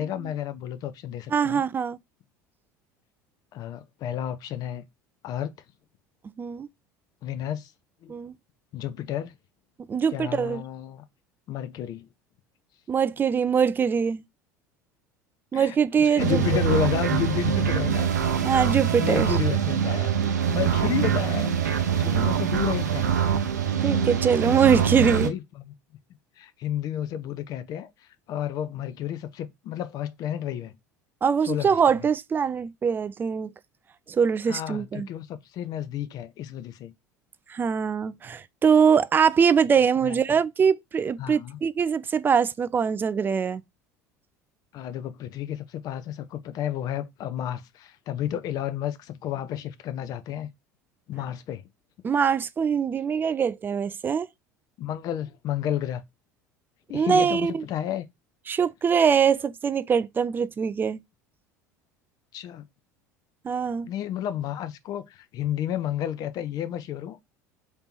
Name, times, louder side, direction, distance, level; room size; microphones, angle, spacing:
voice 1, 0.0-1.6 3.5-4.8 5.2-5.5 7.2-7.7 8.0-8.2 8.7-9.3 10.1-11.0 11.5-12.1 15.5-18.1 18.4-18.5 18.9-20.1 20.5-23.1 24.9-25.7 26.4-27.9 28.3-30.8 31.4-32.1 34.5-36.9 40.0-40.2 41.2-41.6 44.7-50.5 51.1-51.6 54.8-56.0 56.9-58.0 62.3-62.6 63.8-67.2, left 10 dB, 45° left, 0.6 m, -31 dB
voice 2, 1.3-2.0 6.4-6.7 8.1-8.3 9.9-10.6 12.9-14.2 15.5-16.4 18.4-19.3 22.1-22.3 23.8-25.3 31.2-33.5 34.1-35.1 37.5-43.6 52.0-54.3 56.9-57.6 58.5-61.0 63.4-63.9, right 6 dB, 20° right, 0.3 m, -23 dB
sound 1, 16.2-25.3, right 8 dB, 75° right, 0.6 m, -24 dB
3.4 x 2.9 x 4.2 m
figure-of-eight pair, 70°, 9 cm